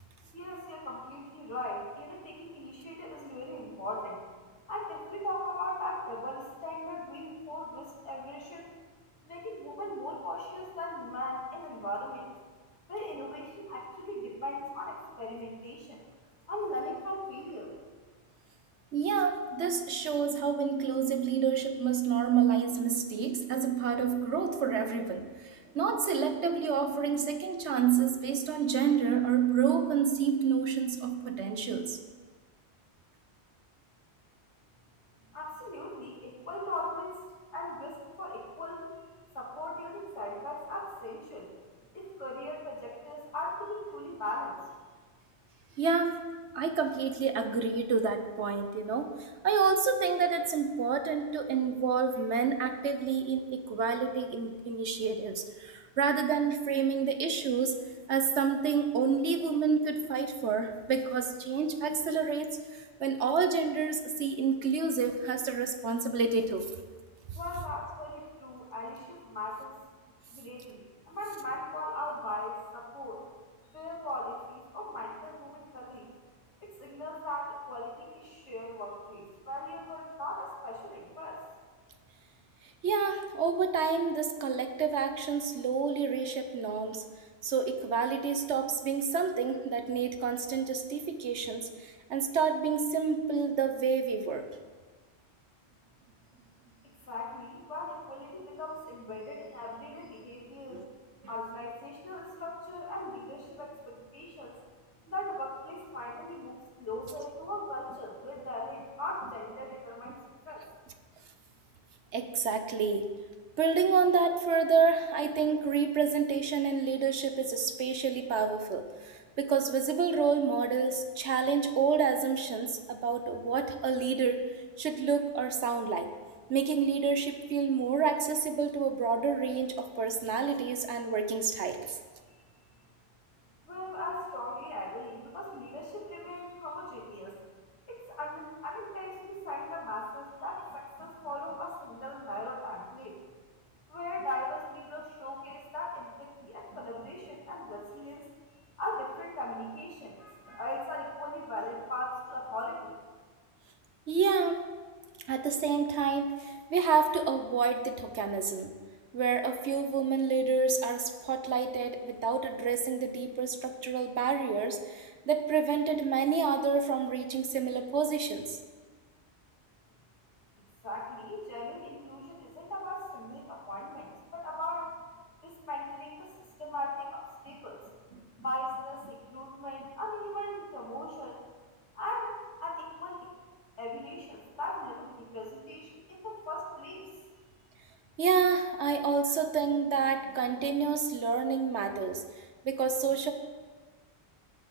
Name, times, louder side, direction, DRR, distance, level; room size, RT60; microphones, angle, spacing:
voice 1, 0.3-4.2 4.7-8.7 9.2-12.3 12.9-16.0 16.5-17.7 35.3-37.2 37.5-38.9 39.3-41.5 41.9-44.6 67.3-69.8 70.3-73.2 73.7-76.1 76.6-81.4 97.1-100.8 101.3-104.6 105.1-110.2 110.4-110.6 133.6-137.3 137.9-143.2 143.9-148.2 148.8-153.0 170.8-174.9 175.4-176.3 176.6-177.8 178.4-181.4 181.9-183.3 183.8-187.1, left 1 dB, 85° left, -4 dB, 2.9 m, -39 dB
voice 2, 18.9-32.0 45.8-46.2 46.5-57.8 58.1-66.7 67.3-67.4 82.8-87.0 87.4-94.5 100.7-100.9 112.1-113.1 113.6-124.4 124.8-126.1 126.5-132.0 154.1-154.6 155.3-158.7 159.1-168.6 178.1-178.2 188.2-193.3, right 6 dB, 80° right, 8 dB, 1.2 m, -29 dB
18.0 x 6.4 x 3.8 m, 1.4 s
omnidirectional pair, 1.2 m